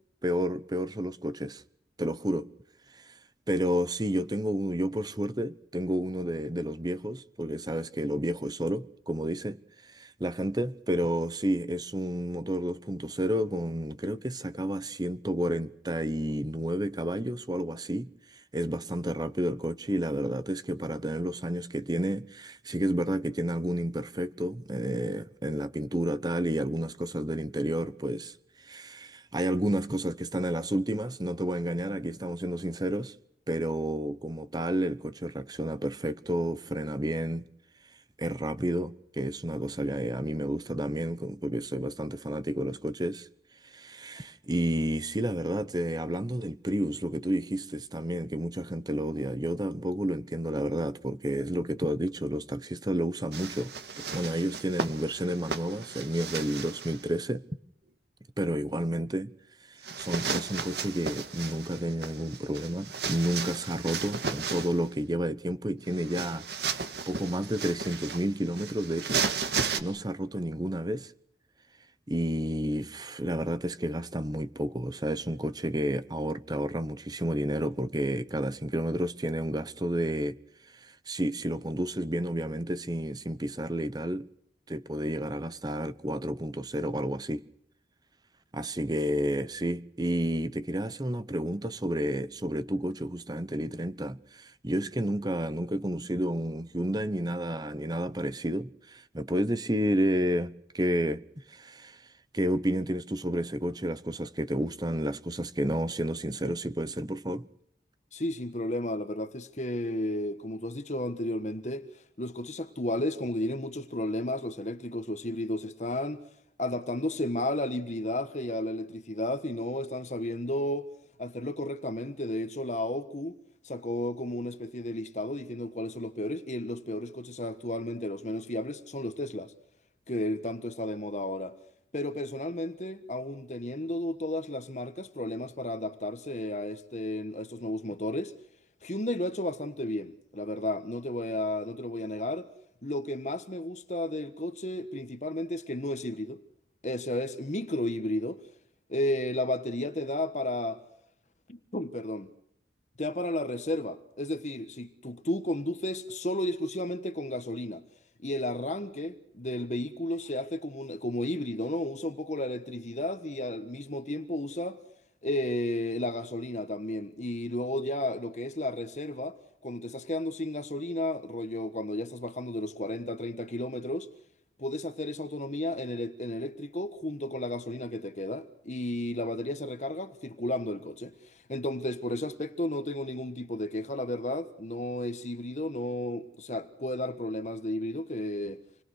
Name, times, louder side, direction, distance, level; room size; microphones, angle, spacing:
voice 1, 0.2-1.6 2.0-2.5 2.9-3.2 3.5-33.2 33.5-37.5 38.2-43.3 43.6-57.4 58.4-59.3 59.7-66.5 67.1-69.2 69.8-71.1 72.1-80.4 80.7-84.3 84.7-87.4 88.5-101.2 101.5-102.1 102.3-107.5, equal, 20° right, 1.0 m, -31 dB
sound 1, 53.3-57.1 59.8-64.9 65.9-69.8, right 5 dB, 65° right, 1.8 m, -34 dB
voice 2, 108.1-111.9 112.2-116.2 116.6-120.9 121.2-123.4 123.6-129.5 130.1-131.6 131.9-138.3 138.8-142.5 142.8-146.4 146.8-148.4 148.9-150.8 151.5-152.3 153.0-157.8 158.2-164.8 165.2-174.1 174.6-188.6, left 1 dB, 40° left, 1.4 m, -33 dB
28.5 x 21.0 x 6.5 m
head